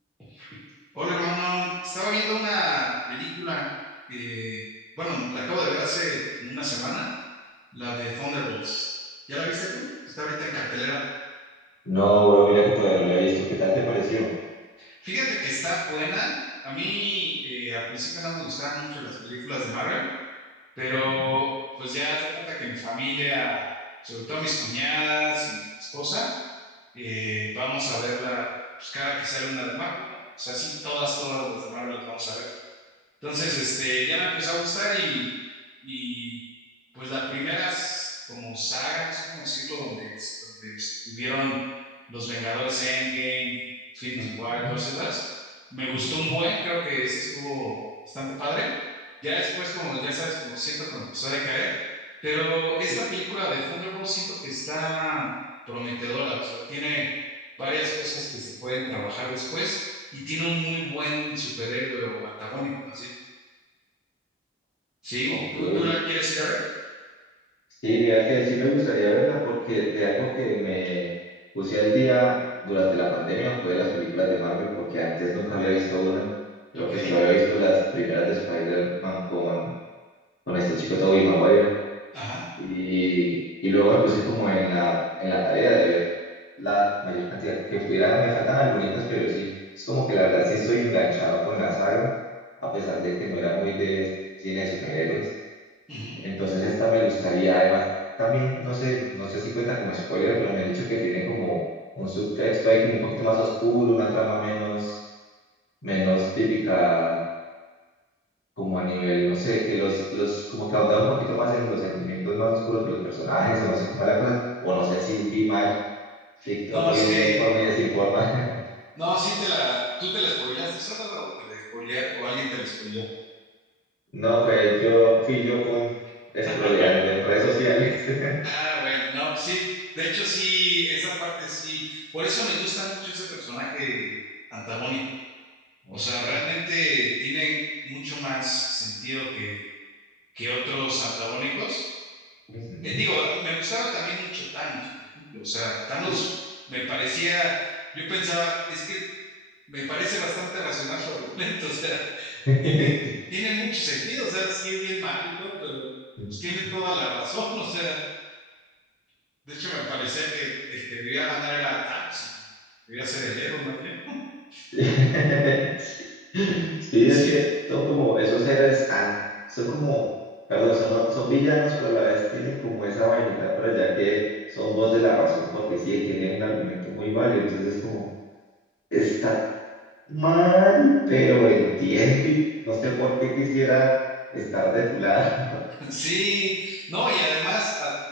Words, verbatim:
Hola hermano, estaba viendo una película que, bueno, la acabo de ver hace como una semana, la de Thunderbolts. ¿Ya la viste tú? Está ahorita en cartelera. No, bro, mira que todavía no la he visto. ¿Qué tal te pareció? Fíjate que está buena. A mí eh, al principio no me gustaban mucho las películas de Marvel, pero pues ya haz de cuenta que mi familia, sobre todo mis cuñadas y mi esposa, eh, vamos a verla pues, cada que sale una de Marvel, ¿no? O sea, sí, todas, todas las de Marvel las vamos a ver. Entonces, este, ya me empezó a gustar y, y pues las primeras como sagas, no sé cómo decirlo, donde, donde estuvieron los Vengadores Endgame, Infinity War, todas esas, me gustó un buen, creo que sí estuvo bastante padre. Ya después, como ya sabes, como siento que me empezó a decaer, pero esta película de Thunderbolts siento que está prometedora, o sea, tiene varias cosas que se pueden trabajar después y tiene un muy buen superhéroe o antagónico, así. Sí, Ok. ¿tú, tú la quieres ir a ver? Sí, mira que sí me gustaría verla porque de algo que me puse al día durante la pandemia fue de las películas de Marvel porque antes nunca había visto una. Creo Ok. que solo había visto las primeras de Spider-Man con, con este chico Tobey Maguire. Ajá. Y, y luego me puse como en la, en la tarea de ver la mayor cantidad que pudiera. Me faltan algunas, pero sí, es como que la verdad sí estoy enganchado con la saga, a pesar de que no era muy de cine de superhéroes. Ujú. Entonces esta me gustaría, además, también, no sé, no sé si cuenta como spoiler, pero me han dicho que tiene como un subtexto ahí como un poquito más oscuro, una trama menos, menos típica, como a nivel, no sé, que los, los como que ahondar un poquito más en los sentimientos más oscuros de los personajes, o no sé cómo es la cosa, o no sé si vi mal, si No, estoy de sí. informe y desinforma. No, sí te la. ¿Tú te la spoileaste sola o te la spoileé o alguien te la spoileó? No, fue yo, fui yo con scrolleando en redes sociales. Ah, bueno, no, pues sí. De hecho, sí, esa parte sí. Por eso me gusta mucho ese personaje antagónico. O sea, realmente tiene mucho más sentido que, que otros antagónicos. Eh, Ujú. digo, me gustaba también mucho Thanos, por ejemplo. O sea, Thanos me parecía. Yo pensaba, es que me parece bastante racional su argumento. O sea, tiene, tiene mucho sentido. O sea, sí es bien malo y todo, pero pues tiene toda la razón. O sea, de hecho, me parecía que el que debía ganar era Thanos. Debía ser el héroe, más bien. Sí, es Sí. que son como esos héroes, an- son como, perdón, son, son villanos, pero a la vez tienen como esa vainita por allá que son voz de la razón, porque sí, tienen un argumento muy válido, entonces es como, está mal, pero entiendo y no sé por qué quisiera estar de tu lado. Sí, no, y además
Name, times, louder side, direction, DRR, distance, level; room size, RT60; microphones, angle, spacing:
voice 1, 0.9-3.6 4.1-4.6 5.0-7.1 7.7-8.9 9.3-9.9 10.2-11.0 14.8-16.3 16.6-20.0 20.8-21.5 21.8-23.7 24.0-25.6 25.9-26.3 26.9-28.5 28.8-32.4 33.2-35.3 35.8-36.4 36.9-40.3 40.6-41.5 42.1-43.6 43.9-45.2 45.7-48.7 49.2-51.7 52.2-55.3 55.7-57.0 57.6-59.8 60.1-63.1 65.0-66.6 76.7-77.1 82.1-82.5 95.9-96.2 116.4-117.4 118.9-123.0 126.4-126.9 128.4-129.6 129.9-134.2 134.5-135.0 135.9-137.5 137.8-139.6 140.3-141.8 142.8-144.8 145.3-146.3 146.7-147.5 147.9-149.0 149.7-152.3 152.6-152.9 153.3-155.9 156.3-158.0 159.5-162.3 162.9-164.2 164.5-164.6 167.1-167.3 181.9-182.0 182.8-182.9 185.8-187.9, equal, 5° right, -16 dB, 1.3 m, -29 dB
voice 2, 11.8-14.3 21.2-21.3 44.2-44.3 44.6-44.7 46.3-46.4 65.3-65.8 67.8-71.1 71.5-72.4 72.6-76.3 76.7-79.7 80.5-81.7 82.6-86.1 86.6-92.1 92.6-94.1 94.4-95.3 96.2-97.8 98.2-101.6 102.0-104.9 105.8-107.2 108.6-115.7 116.4-118.6 124.1-125.9 126.3-128.4 135.9-136.3 142.5-143.0 146.0-146.1 152.5-152.9 156.2-156.3 164.7-165.9 166.3-169.1 169.5-170.1 170.5-174.2 174.5-178.1 178.9-179.4 180.1-182.4 182.6-184.0 184.3-185.6, right 1 dB, 80° left, -7 dB, 1.5 m, -23 dB
4.9 x 3.1 x 3.1 m, 1.3 s
head